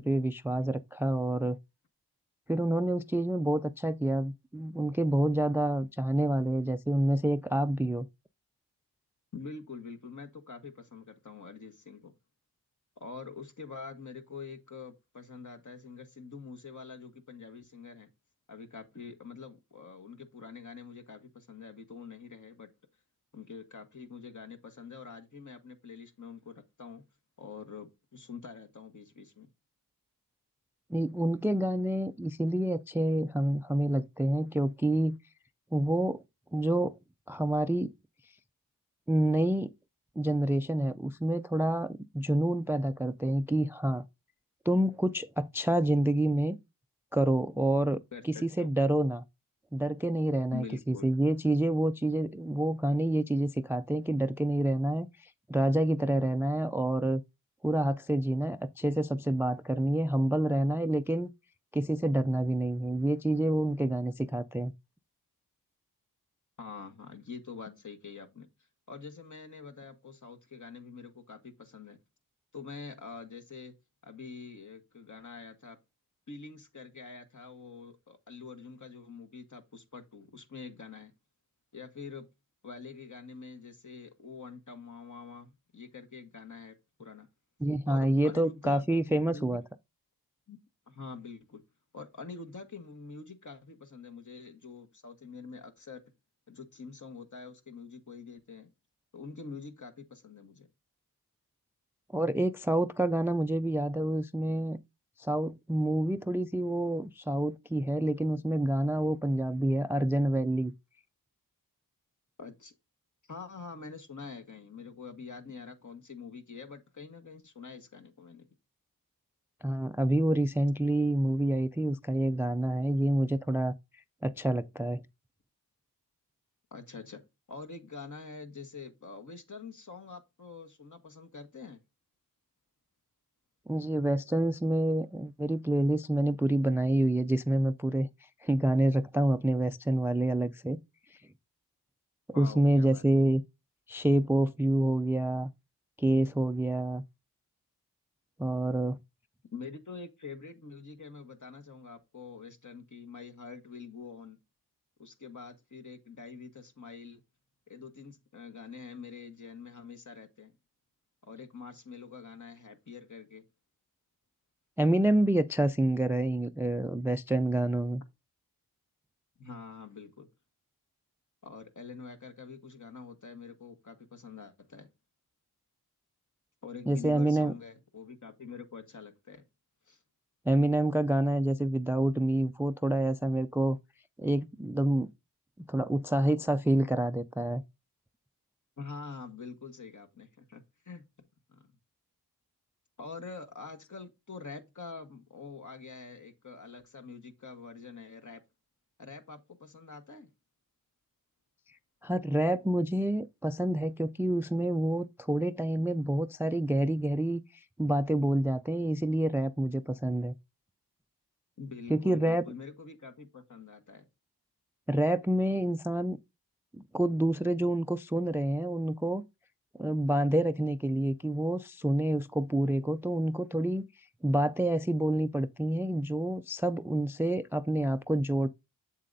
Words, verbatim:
पे विश्वास रखा और फिर उन्होंने उस चीज़ में बहुत अच्छा किया। उनके बहुत ज़्यादा चाहने वाले हैं, जैसे उनमें से एक आप भी हो। बिल्कुल, बिल्कुल, मैं तो काफ़ी पसंद करता हूँ अरिजीत सिंह को। और उसके बाद मेरे को एक पसंद आता है सिंगर सिद्धू मूसेवाला, जो कि पंजाबी सिंगर हैं। अभी काफ़ी मतलब अ, उनके पुराने गाने मुझे काफ़ी पसंद है, अभी तो वो नहीं रहे, बट उनके काफ़ी मुझे गाने पसंद है और आज भी मैं अपने प्लेलिस्ट में उनको रखता हूँ और सुनता रहता हूँ बीच बीच में। नहीं, उनके गाने इसीलिए अच्छे हम हमें लगते हैं क्योंकि वो जो हमारी नई जनरेशन है उसमें थोड़ा जुनून पैदा करते हैं कि हाँ, तुम कुछ अच्छा जिंदगी में करो और कर किसी से सकते हो। डरो ना। डर के नहीं रहना है किसी से। बिल्कुल। ये चीजें वो चीजें वो गाने ये चीजें सिखाते हैं कि डर के नहीं रहना है, राजा की तरह रहना है और पूरा हक से जीना है, अच्छे से सबसे बात करनी है, हम्बल रहना है, लेकिन किसी से डरना भी नहीं है। ये चीजें वो उनके गाने सिखाते हैं। हाँ हाँ, ये तो बात सही कही आपने। और जैसे मैंने बताया आपको, साउथ के गाने भी मेरे को काफी पसंद है। तो मैं अ, जैसे अभी एक गाना आया था, फीलिंग्स करके आया था, वो अल्लू अर्जुन का जो मूवी था पुष्पा टू, उसमें एक गाना है। या फिर वाले के गाने में जैसे ओ अंटा मामा, ये करके एक गाना है पुराना। ये हाँ, और ये तो अनिरुद्धा काफी के फेमस हुआ म्यूजिक, था। हाँ बिल्कुल। और अनिरुद्धा के म्यूजिक काफी पसंद है मुझे, जो साउथ इंडियन में अक्सर जो थीम सॉन्ग होता है उसके म्यूजिक वही देते हैं। तो उनके म्यूजिक काफी पसंद है मुझे। और एक साउथ का गाना मुझे भी याद है, वो इसमें साउथ मूवी थोड़ी सी वो साउथ की है लेकिन उसमें गाना वो पंजाबी है, अर्जन वैली। अच्छा, हाँ हाँ, मैंने सुना है कहीं, मेरे को अभी याद नहीं आ रहा कौन सी मूवी की है, बट कहीं ना कहीं सुना है इस गाने को मैंने भी। हाँ, अभी वो रिसेंटली मूवी आई थी, उसका ये गाना है, ये मुझे थोड़ा अच्छा लगता है। अच्छा अच्छा। और एक गाना है जैसे वेस्टर्न सॉन्ग, आप अ, सुनना पसंद करते हैं? जी, वेस्टर्न्स में मेरी प्लेलिस्ट मैंने पूरी बनाई हुई है जिसमें मैं पूरे गाने रखता हूँ अपने वेस्टर्न वाले अलग से। वाह, उसमें क्या जैसे बात है। शेप ऑफ यू हो गया, केस हो गया और मेरी तो एक फेवरेट म्यूजिक है, मैं बताना चाहूंगा आपको वेस्टर्न की, my heart will go on. उसके बाद फिर एक डाई विथ अ स्माइल। ये दो तीन अ, गाने हैं मेरे जहन में हमेशा रहते हैं। और एक मार्स मेलो का गाना है हैप्पियर करके। एमिनेम भी अच्छा सिंगर है वेस्टर्न गानों में। हाँ हाँ बिल्कुल। और एलन वैकर का भी कुछ गाना होता है, मेरे को काफी पसंद आता है। और एक जैसे बिलीवर एमिनेम सॉन्ग है, वो भी काफी मेरे को अच्छा लगता है। एमिनेम का गाना है जैसे विदाउट मी, वो थोड़ा ऐसा मेरे को एकदम थोड़ा उत्साहित सा फील करा देता है। हाँ हाँ, बिल्कुल सही कहा आपने। हाँ। और आजकल तो रैप का वो आ गया है, एक अलग सा म्यूजिक का वर्जन है रैप। रैप आपको पसंद आता है? हाँ, रैप मुझे पसंद है क्योंकि उसमें वो थोड़े टाइम में बहुत सारी गहरी गहरी बातें बोल जाते हैं, इसलिए रैप मुझे पसंद है। क्योंकि बिल्कुल रैप बिल्कुल, मेरे को भी काफी पसंद आता है। रैप में इंसान को दूसरे जो उनको सुन रहे हैं उनको अ, बांधे रखने के लिए कि वो सुने उसको पूरे को, तो उनको थोड़ी बातें ऐसी बोलनी पड़ती हैं जो सब उनसे अपने आप को जोड़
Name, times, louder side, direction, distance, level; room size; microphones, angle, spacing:
voice 1, 0.0-1.6 2.5-8.1 30.9-35.2 35.7-36.2 36.5-37.0 37.3-37.9 39.1-39.7 40.2-44.0 44.7-46.6 47.1-48.0 48.2-49.2 49.7-57.2 57.6-61.3 61.7-64.7 87.6-89.6 102.1-104.8 105.2-110.7 119.6-125.0 133.7-140.8 141.1-141.2 142.4-143.4 143.9-145.5 146.0-147.0 148.4-149.0 164.8-168.0 176.9-177.5 180.5-183.8 184.2-185.1 185.7-187.6 202.0-210.3 211.9-212.4 214.9-216.2 216.7-219.2 219.8-228.5, right 1 dB, 5° right, 0.3 m, -28 dB
voice 2, 9.3-12.1 13.0-18.1 18.5-22.7 23.3-27.0 27.4-29.5 48.1-48.7 50.5-51.1 66.6-68.5 68.9-72.0 72.5-73.7 74.0-75.8 76.3-81.1 81.7-82.3 82.6-87.3 87.8-89.6 90.5-90.6 90.9-91.6 91.9-96.0 96.5-98.7 99.1-100.7 112.4-112.7 113.3-118.5 126.7-131.8 142.3-143.0 149.5-154.4 155.0-157.2 157.7-160.5 161.2-163.4 169.4-170.3 171.4-174.9 176.6-179.4 179.9-180.0 188.8-191.1 191.5-191.7 193.0-198.4 199.0-200.3 211.6-214.1, left 5 dB, 50° left, 1.4 m, -45 dB
7.6 x 7.3 x 2.6 m
wide cardioid pair, 70°, 39 cm